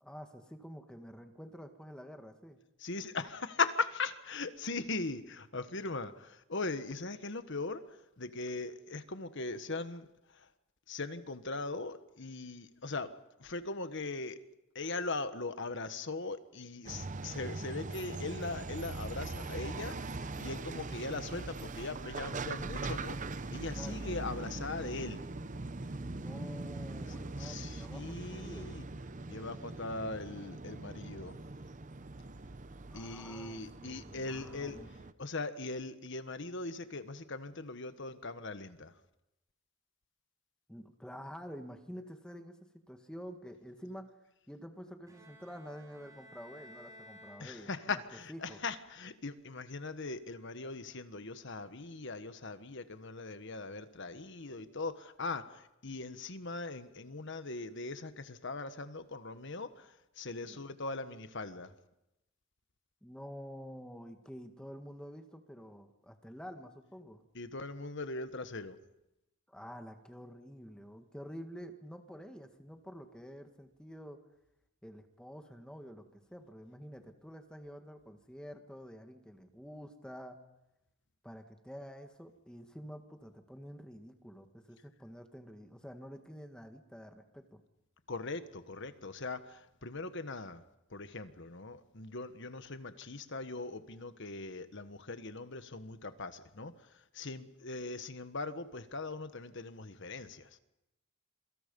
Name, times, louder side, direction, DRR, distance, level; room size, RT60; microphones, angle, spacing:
voice 1, 0.0-2.6 23.7-24.0 26.2-28.8 32.9-34.9 40.7-44.1 44.5-48.0 48.3-48.6 60.5-60.6 63.0-67.2 69.5-74.2 74.8-80.4 81.2-87.6, equal, 5° left, 5 dB, 1.7 m, -49 dB
voice 2, 2.8-10.5 10.9-14.4 14.7-25.2 27.4-28.8 29.3-31.4 32.9-34.8 35.2-38.9 47.4-61.7 67.3-68.8 88.1-90.6 90.9-100.6, left 3 dB, 60° left, 10 dB, 1.4 m, -40 dB
sound 1, 16.8-35.1, right 3 dB, 35° right, 0.8 m, -41 dB
Bowed string instrument, 45.1-48.2, left 1 dB, 15° right, 6.5 m, -56 dB
27.0 x 24.5 x 5.4 m, 0.90 s
head